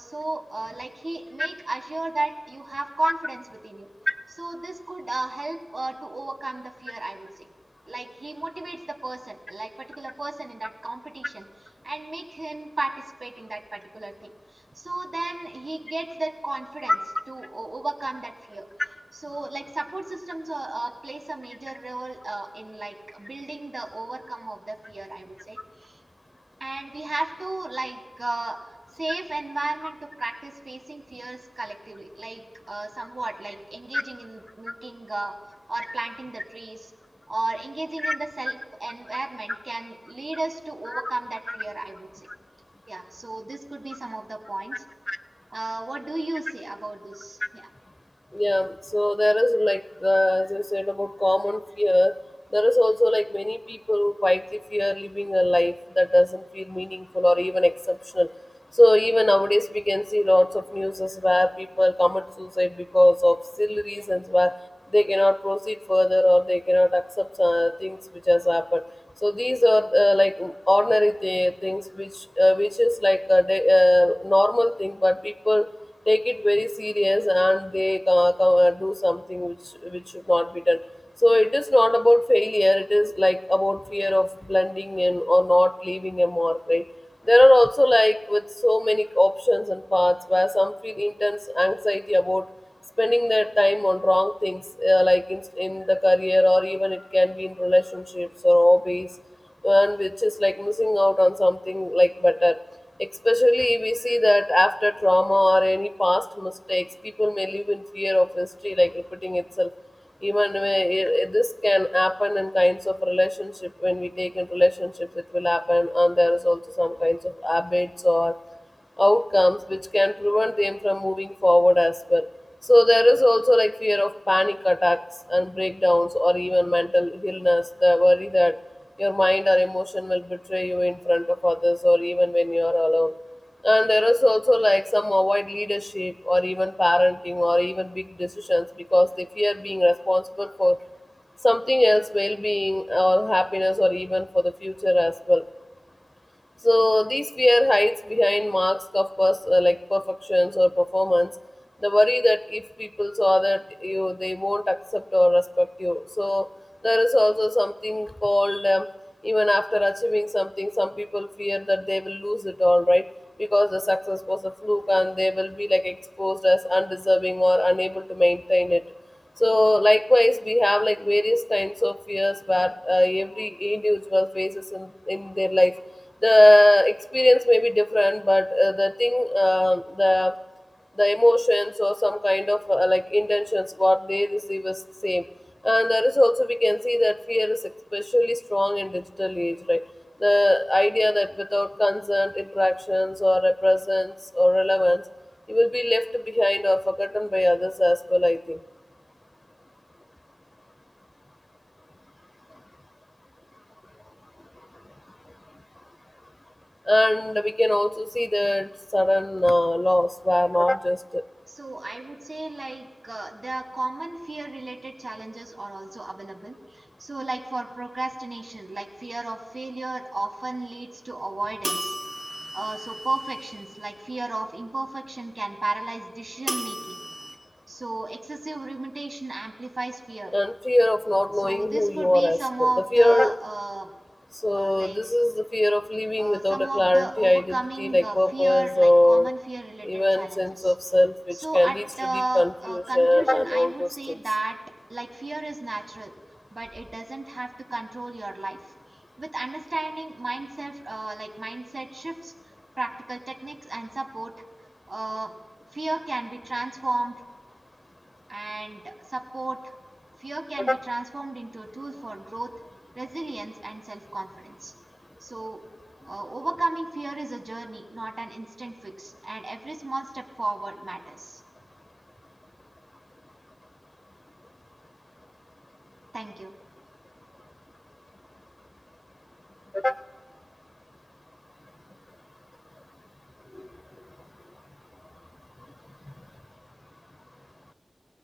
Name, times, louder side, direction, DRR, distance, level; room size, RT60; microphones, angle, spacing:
voice 1, 0.0-3.9 4.4-7.5 7.9-11.4 11.8-17.0 17.3-18.7 19.2-26.0 26.6-35.3 35.7-36.9 37.3-42.3 42.9-44.8 45.5-47.7 64.0-64.1 211.5-222.0 222.5-227.0 227.7-230.3 231.4-233.9 234.5-235.0 236.2-240.7 241.3-244.6 244.9-246.1 246.5-248.6 248.9-252.3 252.8-254.3 254.9-255.3 255.7-257.1 258.3-259.7 260.2-262.5 262.9-264.7 265.2-265.6 266.0-271.4 276.1-276.5, right 2 dB, 60° right, 4 dB, 1.5 m, -34 dB
voice 2, 48.3-52.1 52.5-58.3 58.7-64.5 64.9-68.0 68.3-68.8 69.2-75.7 76.1-79.5 79.8-80.8 81.2-86.8 87.2-92.5 93.0-99.1 99.6-102.6 103.0-106.9 107.2-109.7 110.2-118.4 119.0-122.3 122.7-125.0 125.3-128.6 129.0-133.2 133.6-140.8 141.4-145.4 146.6-151.3 151.8-156.5 156.8-158.9 159.2-163.0 163.4-168.8 169.4-175.7 176.2-180.4 181.0-185.2 185.6-187.6 187.9-189.8 190.2-195.0 195.5-198.6 206.9-211.2 230.3-233.3 234.4-239.3 239.9-241.8 242.1-244.2 260.6-260.8 279.7-279.9 283.5-283.7, left 1 dB, 30° left, 14 dB, 0.7 m, -21 dB
sound 1, 221.6-223.9 226.5-227.3, right 1 dB, 25° right, 2.4 m, -34 dB
21.5 x 17.5 x 2.2 m, 1.3 s
cardioid pair, 40°, 0 cm